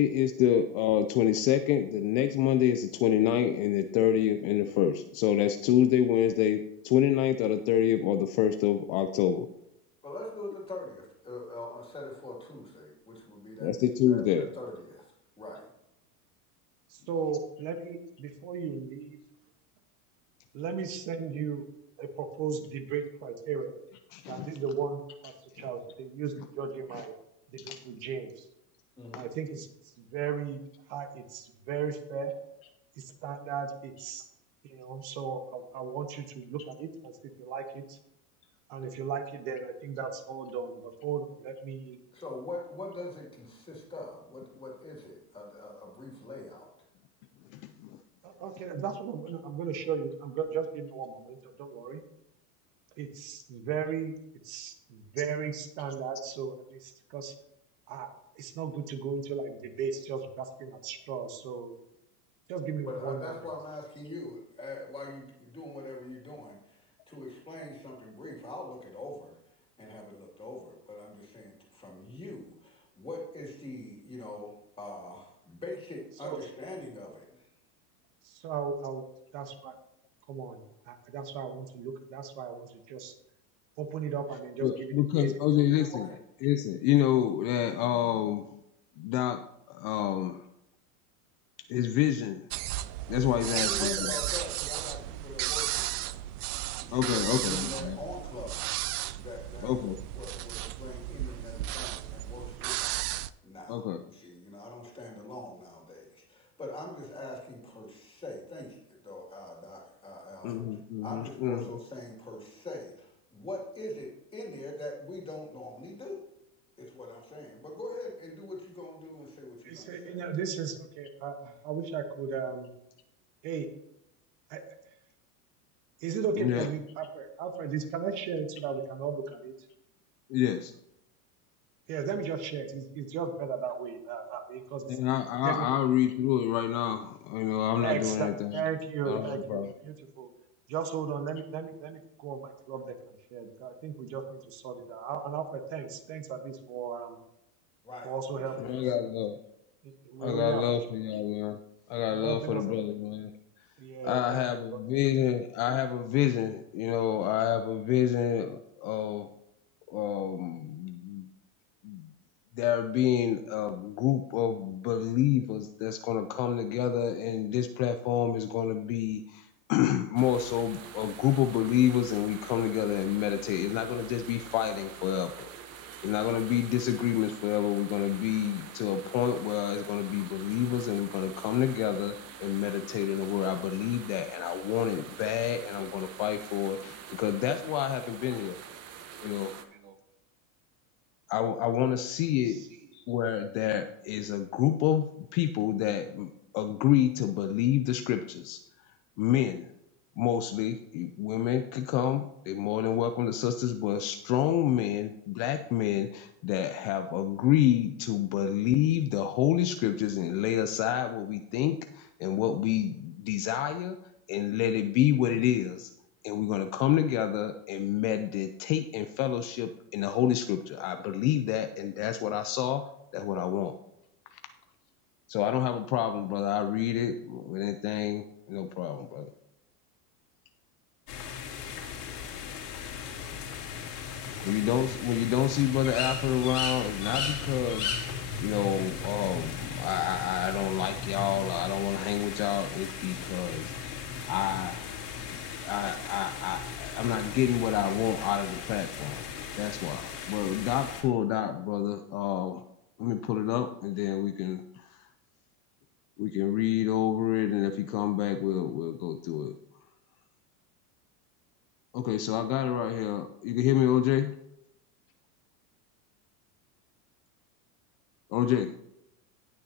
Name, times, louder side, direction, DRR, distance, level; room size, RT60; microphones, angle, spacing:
voice 1, 0.0-9.5 13.6-14.5 24.1-24.5 25.6-25.7 27.7-27.8 47.5-47.9 84.6-86.1 86.4-88.5 89.0-89.4 89.7-90.4 91.7-92.5 93.1-94.1 96.9-98.0 99.6-100.0 103.7-104.0 110.4-111.7 126.3-126.7 130.3-130.7 135.0-138.6 139.1-139.7 148.6-149.4 150.2-151.6 151.9-153.3 154.0-159.3 159.9-161.3 161.8-162.1 162.6-175.5 176.0-188.6 189.2-189.5 191.3-192.6 192.9-198.6 199.2-199.7 200.2-214.0 214.3-215.9 216.2-222.8 223.1-223.7 225.3-229.3 234.4-243.7 244.2-244.8 245.3-249.3 249.6-252.6 253.0-255.0 256.2-259.6 261.9-264.3 268.3-268.7, left 11 dB, 45° left, 8 dB, 0.5 m, -28 dB
voice 2, 10.0-13.7 14.1-15.7 29.0-29.3 42.1-46.7 62.8-69.4 69.8-77.5 85.9-86.2 93.3-96.3 96.8-110.7 111.0-116.2 116.8-120.3 147.8-148.1 148.4-149.0, left 2 dB, 10° left, -1 dB, 2.5 m, -43 dB
voice 3, 16.9-19.2 20.5-21.6 22.0-23.7 24.3-27.1 27.5-28.5 29.1-29.7 30.0-30.6 30.9-32.3 33.0-34.3 34.6-38.0 38.7-42.0 48.2-52.0 53.0-54.2 54.4-57.3 57.9-58.1 58.3-61.7 62.5-63.3 76.2-76.4 78.2-79.0 79.3-79.7 80.3-83.1 83.8-85.9 119.6-122.7 123.4-123.7 124.5-124.6 126.0-129.5 131.9-135.0 135.4-135.7 137.8-140.3 140.7-147.2 148.0-149.1 149.8-150.6 152.1-152.9 153.8-154.4 154.7-154.8 155.0-155.2 188.2-188.5 189.7-189.9 192.5-192.7, right 6 dB, 55° right, 7 dB, 1.3 m, -36 dB
sound 1, 92.5-103.3, right 16 dB, 75° right, 0.6 m, -34 dB
sound 2, 170.2-189.6, right 8 dB, 35° right, 1.0 m, -46 dB
sound 3, 231.1-251.0, left 7 dB, 80° left, 3.0 m, -37 dB
18.0 x 6.5 x 2.8 m, 0.81 s
supercardioid pair, 140°, 46 cm